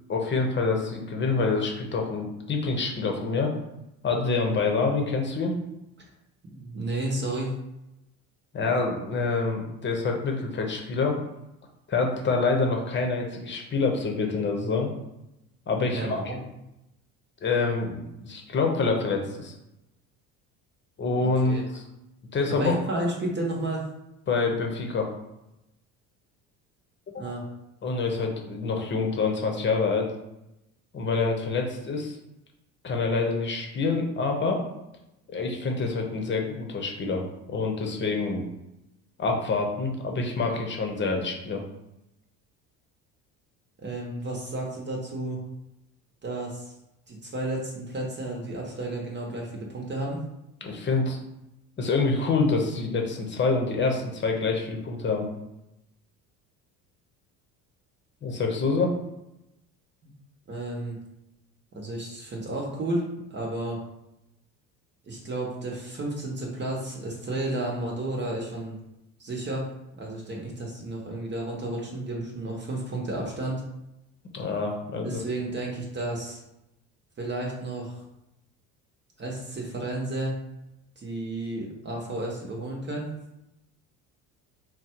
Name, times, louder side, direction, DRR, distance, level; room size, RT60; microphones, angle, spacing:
voice 1, 0.1-3.5 4.0-5.6 8.5-11.2 11.9-14.9 15.7-16.2 17.4-19.5 21.0-21.8 22.3-22.7 24.3-25.1 27.1-27.2 27.8-30.1 30.9-32.2 32.8-34.6 35.3-37.2 37.5-38.4 39.2-41.6 50.6-51.2 51.8-55.3 58.2-58.9 74.3-75.2, left 4 dB, 30° left, 2 dB, 1.0 m, -26 dB
voice 2, 6.4-7.6 15.9-16.4 21.2-21.6 22.5-23.8 27.2-27.4 43.8-45.4 46.2-46.7 47.1-50.2 60.5-61.0 61.7-63.8 65.0-68.8 69.2-69.7 70.0-73.6 75.0-76.4 77.2-78.0 79.2-80.4 81.0-83.1, right 1 dB, 30° right, -2 dB, 1.0 m, -32 dB
3.7 x 2.3 x 4.4 m, 0.89 s
supercardioid pair, 100°, 35 cm